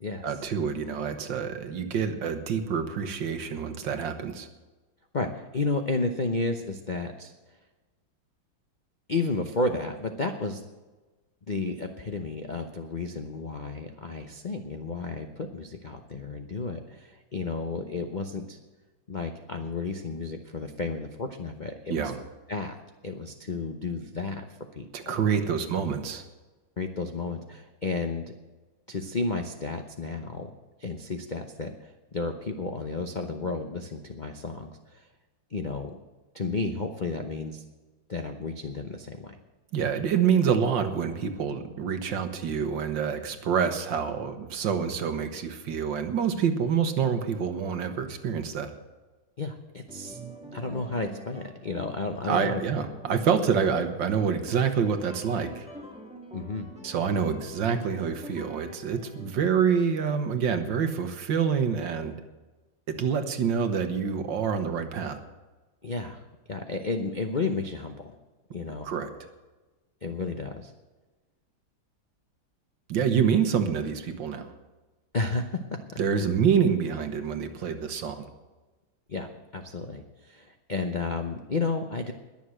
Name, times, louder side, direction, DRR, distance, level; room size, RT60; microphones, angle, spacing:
voice 1, 0.2-4.5 21.9-22.2 24.9-26.2 39.7-48.7 52.3-55.7 56.8-62.1 62.9-65.2 68.8-69.1 72.9-74.5 76.0-78.2, right 7 dB, 65° right, 8 dB, 1.8 m, -27 dB
voice 2, 5.1-7.3 9.1-10.6 11.5-18.6 19.1-22.1 22.5-22.8 23.0-24.4 24.7-25.2 26.8-28.3 28.9-30.5 30.8-31.7 32.1-35.1 35.5-35.9 36.3-37.6 38.1-39.4 49.4-50.2 50.5-52.6 56.3-56.7 65.8-66.2 66.5-68.1 68.5-68.9 70.0-70.7 75.1-75.8 76.1-76.3 79.1-82.1, left 3 dB, 60° left, 5 dB, 0.4 m, -32 dB
sound 1, 49.9-59.3, right 1 dB, 5° right, 1.8 m, -46 dB
21.0 x 7.1 x 6.5 m, 1.2 s
omnidirectional pair, 2.2 m